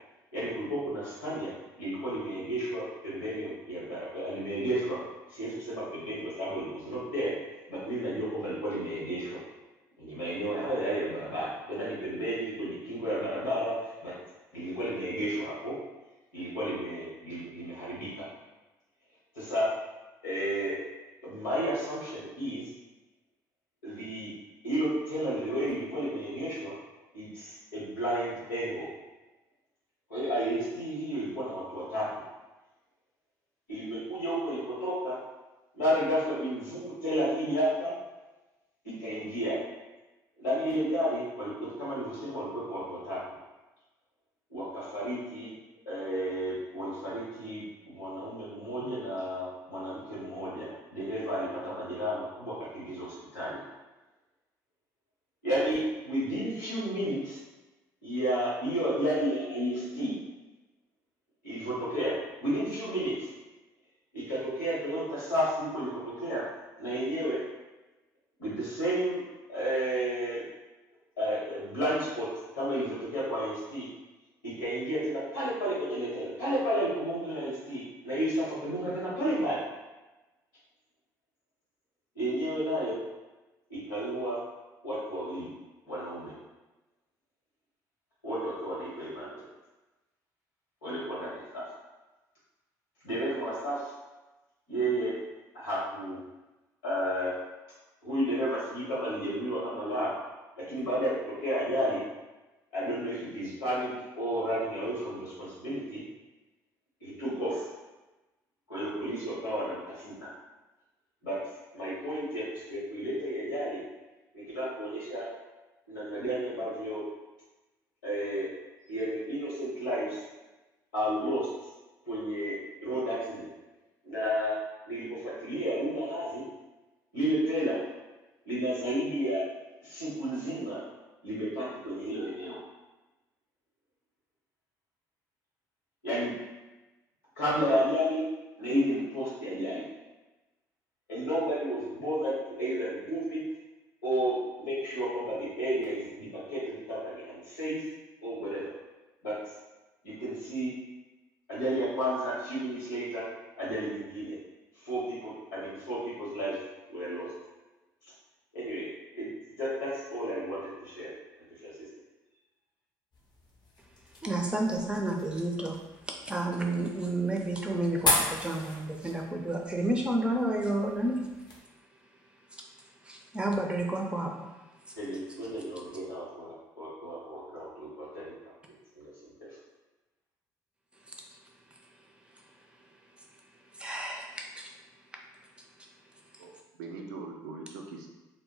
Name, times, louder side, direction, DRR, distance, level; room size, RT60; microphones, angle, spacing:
voice 1, 0.3-5.0 5.3-7.3 7.7-9.4 10.0-14.1 14.5-15.7 16.3-18.2 19.3-19.7 20.2-20.7 21.2-22.7 23.8-24.3 24.6-26.8 27.1-28.9 30.1-32.2 33.7-35.2 35.7-37.9 38.8-39.5 40.4-43.2 44.5-45.5 45.9-53.6 55.4-57.4 58.0-60.2 61.4-62.1 62.4-63.3 64.1-66.4 66.8-67.4 68.4-69.2 69.5-70.4 71.2-72.3 72.5-73.9 74.4-79.6 82.1-83.0 83.7-84.4 84.8-85.5 85.9-86.3 88.2-89.5 90.8-91.6 93.0-93.9 94.7-95.1 95.5-96.2 96.8-97.3 98.0-100.1 100.6-101.1 101.4-102.0 102.7-106.0 107.0-107.7 108.7-110.3 111.2-111.4 111.7-113.8 114.3-115.3 115.9-117.0 118.0-118.5 118.9-120.2 120.9-121.5 122.0-122.6 122.8-123.5 124.0-124.5 124.9-126.4 127.1-127.8 128.4-129.5 129.8-130.8 131.2-132.6 136.0-136.3 137.4-138.2 138.6-139.8 141.1-143.4 144.0-147.8 148.2-148.7 149.2-149.3 150.0-150.7 151.5-153.3 153.6-154.4 154.7-156.5 156.9-157.3 158.0-158.1 158.5-158.9 159.1-159.3 159.6-161.1 161.6-161.7 175.0-178.3 178.9-179.0, equal, 90° left, -8 dB, 1.1 m, -32 dB
sound 1, 163.1-171.6, left 2 dB, 45° left, 0.7 m, -36 dB
voice 2, 164.2-165.8 166.1-171.2 172.5-172.6 173.0-174.5 183.7-184.7, right 1 dB, 10° right, 1 dB, 0.6 m, -31 dB
voice 3, 186.4-188.1, right 4 dB, 85° right, 1 dB, 0.4 m, -42 dB
2.1 x 2.1 x 3.8 m, 1.1 s
hypercardioid pair, 55°, 10 cm